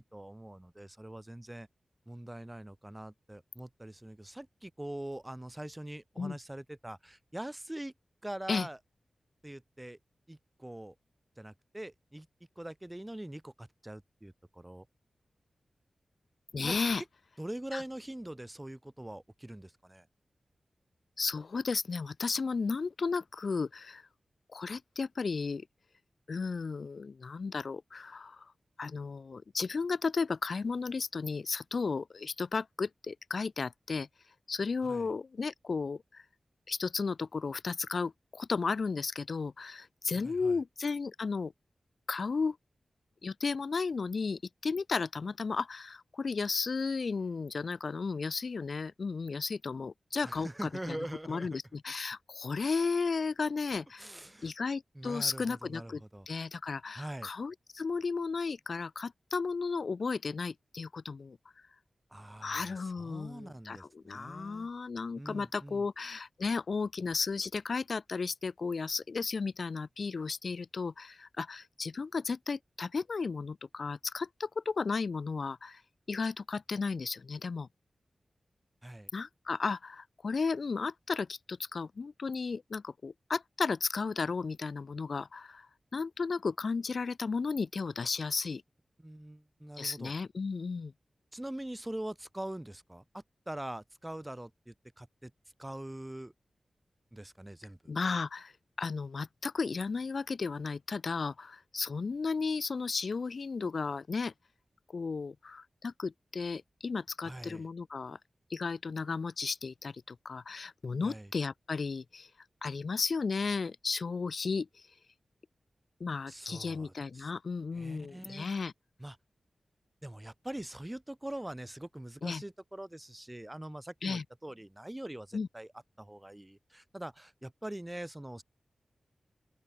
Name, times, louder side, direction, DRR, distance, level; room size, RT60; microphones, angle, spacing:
voice 1, 0.0-1.7 2.1-7.9 8.2-8.8 9.4-10.0 10.3-11.0 11.4-12.3 12.6-14.9 16.6-17.1 17.4-20.1 34.8-35.1 40.1-40.6 50.2-51.6 54.0-54.5 55.0-56.3 57.0-57.3 62.1-64.7 65.2-65.9 78.8-79.1 89.0-90.1 91.3-95.3 95.6-96.3 97.1-97.8 107.2-107.7 111.0-111.3 116.3-117.3 117.7-118.5 119.0-119.2 120.0-125.7 126.0-128.4, right 1 dB, 15° right, 5.1 m, -43 dB
voice 2, 16.5-17.0 17.7-17.8 21.2-24.0 24.5-25.7 26.3-28.5 28.8-34.1 34.5-36.2 36.7-41.5 42.1-42.6 43.2-51.0 51.3-54.1 54.4-61.4 62.4-75.8 76.1-77.7 79.1-85.7 85.9-88.6 89.8-90.9 97.9-98.5 98.8-104.3 104.9-108.2 108.5-112.3 112.6-114.8 116.0-118.7 122.2-122.4 124.0-124.2 125.3-125.5, left 4 dB, 65° left, 1.2 m, -34 dB
open air
cardioid pair, 65°, 0 cm